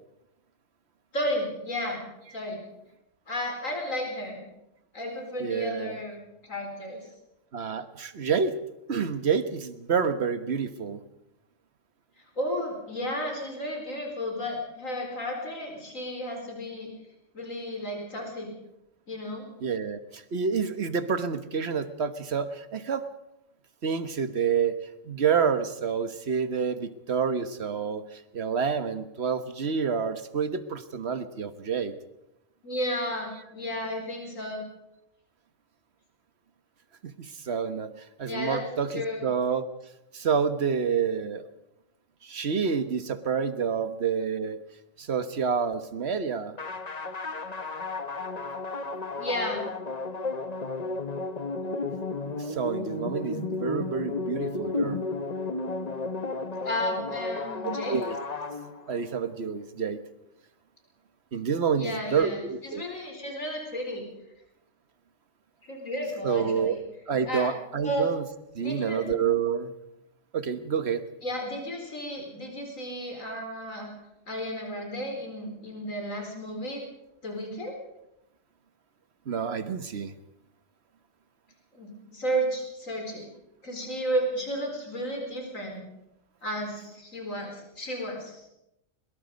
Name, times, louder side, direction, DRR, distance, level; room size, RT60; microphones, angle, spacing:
voice 1, 1.1-2.0 2.3-2.6 3.3-4.4 4.9-6.2 6.4-7.0 12.4-16.9 17.3-18.5 19.1-19.5 32.6-34.6 38.3-38.6 38.9-39.2 49.2-49.7 56.6-58.0 61.8-62.4 62.6-64.1 65.6-66.8 67.3-67.5 67.8-68.1 68.6-69.1 71.2-73.9 74.3-76.8 77.2-77.7 81.7-83.3 83.6-85.9 86.4-88.4, equal, 80° left, 2 dB, 4.8 m, -33 dB
voice 2, 5.4-6.0 7.5-8.6 8.9-11.0 19.6-23.1 23.8-24.8 25.0-31.9 37.2-39.7 40.1-41.4 42.2-44.6 45.0-46.6 52.2-55.0 57.6-58.2 58.9-60.0 61.3-62.8 66.2-68.2 68.5-69.7 70.3-71.0 79.3-80.1, right 6 dB, 55° right, 11 dB, 1.5 m, -28 dB
sound 1, 46.6-59.1, left 3 dB, 35° left, 1.2 m, -33 dB
22.5 x 22.0 x 5.3 m, 0.86 s
omnidirectional pair, 1.4 m